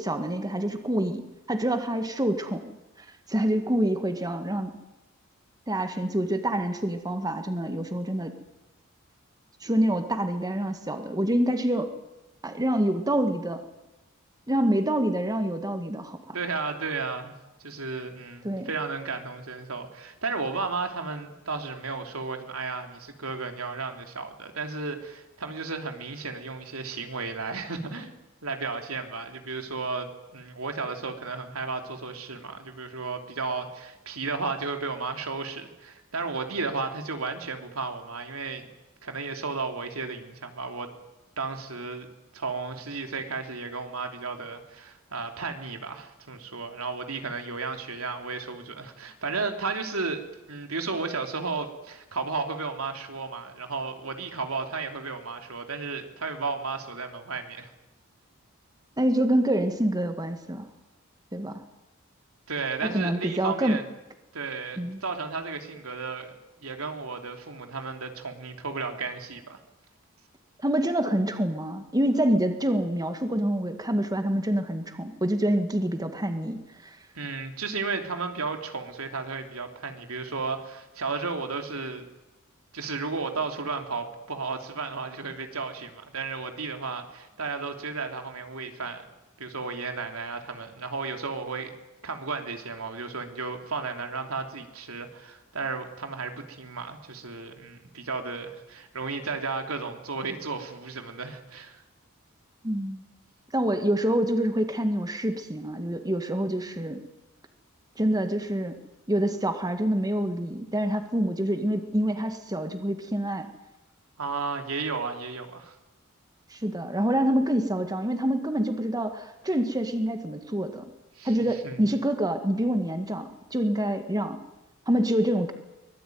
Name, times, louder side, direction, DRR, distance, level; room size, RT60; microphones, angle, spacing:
voice 1, 0.0-2.7 3.3-4.7 5.7-8.3 9.6-11.9 12.4-13.6 14.5-16.4 18.4-18.7 59.0-60.7 61.3-61.6 62.9-63.8 64.8-65.0 70.6-76.6 102.6-103.0 103.5-107.0 108.0-108.8 109.1-113.5 116.5-120.9 121.3-124.4 124.9-125.5, right 1 dB, 20° right, 7 dB, 1.7 m, -26 dB
voice 2, 16.3-28.1 28.4-38.7 39.0-40.9 41.4-42.1 42.3-50.2 50.5-57.7 62.5-63.9 64.3-69.6 77.1-82.1 82.7-89.0 89.4-91.7 92.0-101.8 114.2-115.8 121.1-121.3 121.6-121.8, right 4 dB, 85° right, 5 dB, 3.2 m, -33 dB
24.0 x 20.0 x 9.4 m, 1.0 s
head